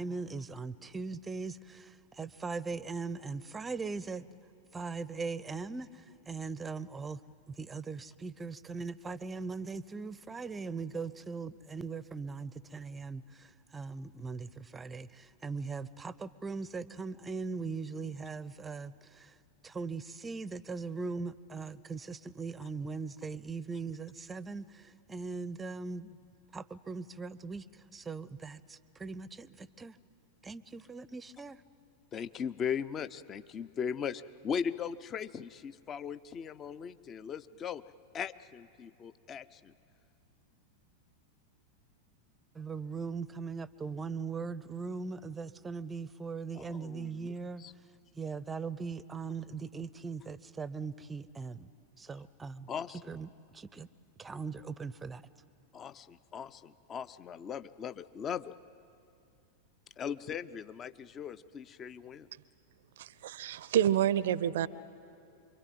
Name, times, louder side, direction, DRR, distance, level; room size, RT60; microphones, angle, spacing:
voice 1, 0.0-4.3 4.7-7.2 7.6-19.3 19.6-26.1 26.5-30.0 30.4-31.6 42.5-47.6 48.2-51.7 52.0-52.7 53.1-53.3 53.5-53.9 54.2-55.2, right 4 dB, 15° right, 19 dB, 0.6 m, -40 dB
voice 2, 32.1-37.8 38.1-39.7 46.5-47.3 47.6-47.7 52.7-53.1 55.7-58.5 60.0-62.3, left 7 dB, 25° left, 14 dB, 0.7 m, -38 dB
voice 3, 63.0-64.7, right 10 dB, 60° right, 20 dB, 0.6 m, -28 dB
26.5 x 23.5 x 9.2 m, 2.5 s
figure-of-eight pair, 90°, 0 cm